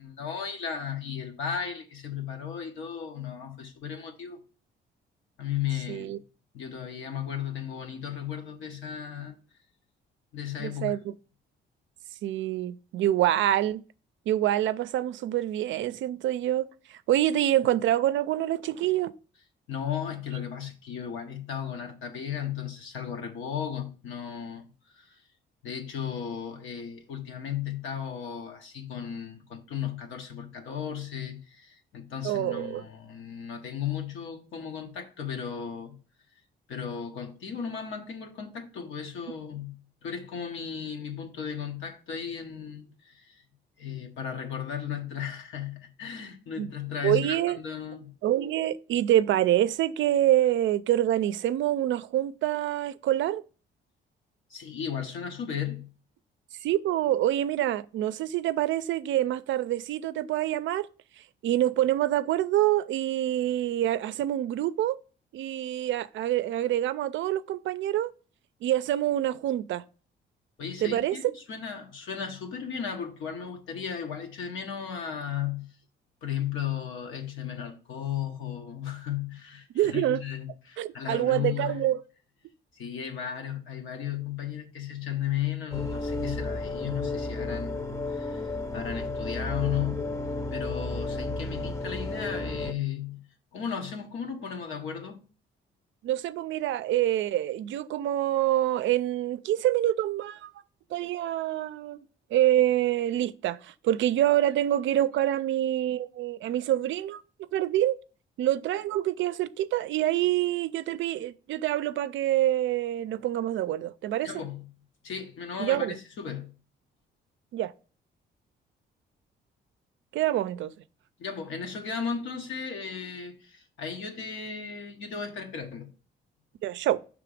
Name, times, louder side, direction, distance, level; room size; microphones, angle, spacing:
voice 1, 0.0-4.4 5.4-6.2 6.5-9.3 10.3-11.0 19.7-24.7 24.9-25.2 25.6-36.0 36.7-43.4 43.8-48.1 54.5-55.9 70.6-75.7 76.2-81.8 82.7-90.1 90.5-93.2 93.5-95.2 114.2-114.7 115.0-116.5 121.2-125.9, left 8 dB, 80° left, 1.2 m, -35 dB
voice 2, 10.6-11.1 12.2-13.8 14.3-19.1 32.2-32.8 46.6-46.7 47.0-47.6 48.2-53.4 56.6-60.9 61.4-65.0 65.3-68.1 68.6-69.8 70.8-71.2 79.7-80.2 80.8-82.0 96.0-100.5 100.9-102.0 102.3-108.0 108.4-114.3 115.6-116.0 117.5-117.7 120.1-120.7 126.6-127.0, right 13 dB, 75° right, 0.4 m, -26 dB
sound 1, 85.7-92.7, left 2 dB, 15° left, 0.7 m, -32 dB
5.9 x 3.5 x 5.0 m
cardioid pair, 90°, 20 cm